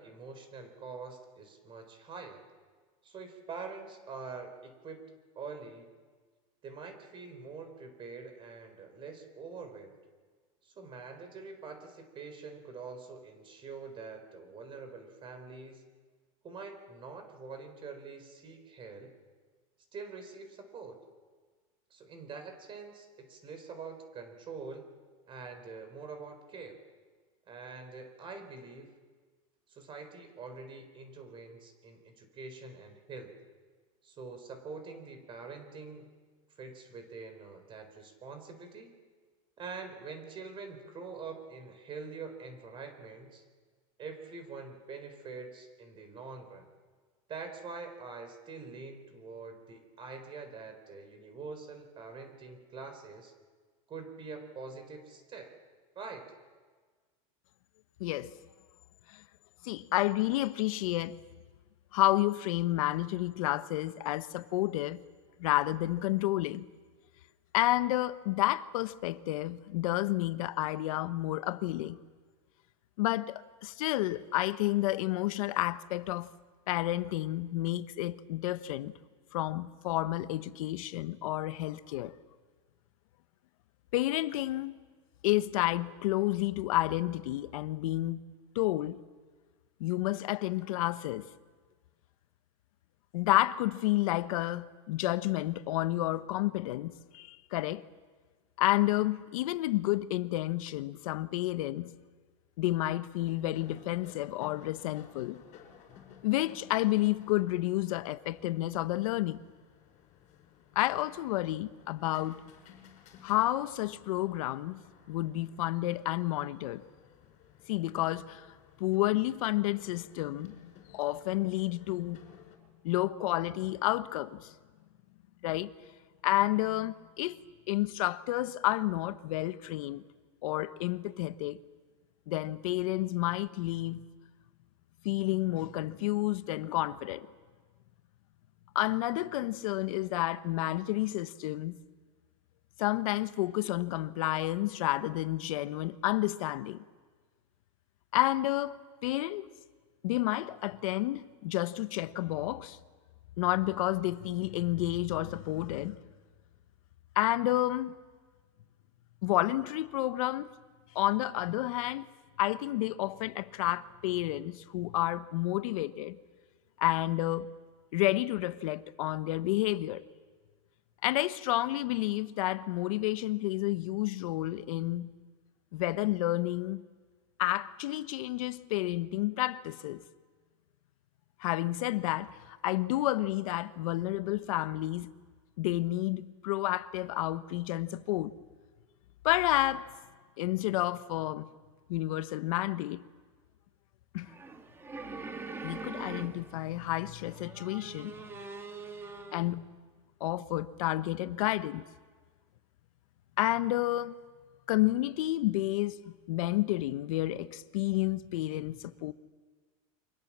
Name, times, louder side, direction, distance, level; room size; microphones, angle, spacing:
voice 1, 0.0-2.4 3.0-5.1 5.4-5.9 6.6-10.0 10.6-15.8 16.4-19.1 19.9-21.0 21.9-24.9 25.3-26.8 27.5-28.9 29.7-33.3 34.0-36.1 36.6-38.9 39.6-43.4 44.0-46.7 47.3-53.3 53.9-55.6 56.0-56.3, right 4 dB, 30° right, 4.2 m, -45 dB
voice 2, 58.0-58.3 59.1-59.2 59.6-61.2 61.9-65.0 65.4-66.6 67.5-72.0 73.0-76.3 76.7-78.9 79.3-82.1 83.9-84.7 85.2-88.2 88.5-89.0 89.8-91.3 93.1-97.9 98.6-101.9 102.6-105.4 106.2-109.4 110.7-112.5 113.2-116.8 117.7-118.5 118.8-122.3 122.8-124.5 125.4-125.7 126.2-127.4 127.7-130.0 130.4-131.6 132.3-134.0 135.0-137.3 138.7-141.8 142.8-146.8 148.1-149.5 150.0-152.8 153.4-156.0 157.1-158.0 159.2-160.5 160.9-162.0 162.4-166.2 166.8-167.5 167.9-170.1 171.0-175.1 175.7-176.8 177.4-180.0 181.4-185.1 185.6-188.4 189.2-189.9 190.4-191.5 191.9-193.0 194.1-194.3 195.6-198.3 199.3-199.6 200.2-201.8 203.4-204.2 204.7-209.1, left 17 dB, 75° left, 1.1 m, -30 dB
sound 1, 103.5-122.6, left 8 dB, 40° left, 5.6 m, -57 dB
sound 2, 194.2-196.7 197.2-199.5, right 3 dB, 15° right, 1.6 m, -43 dB
29.5 x 24.5 x 7.5 m
supercardioid pair, 140°, 18 cm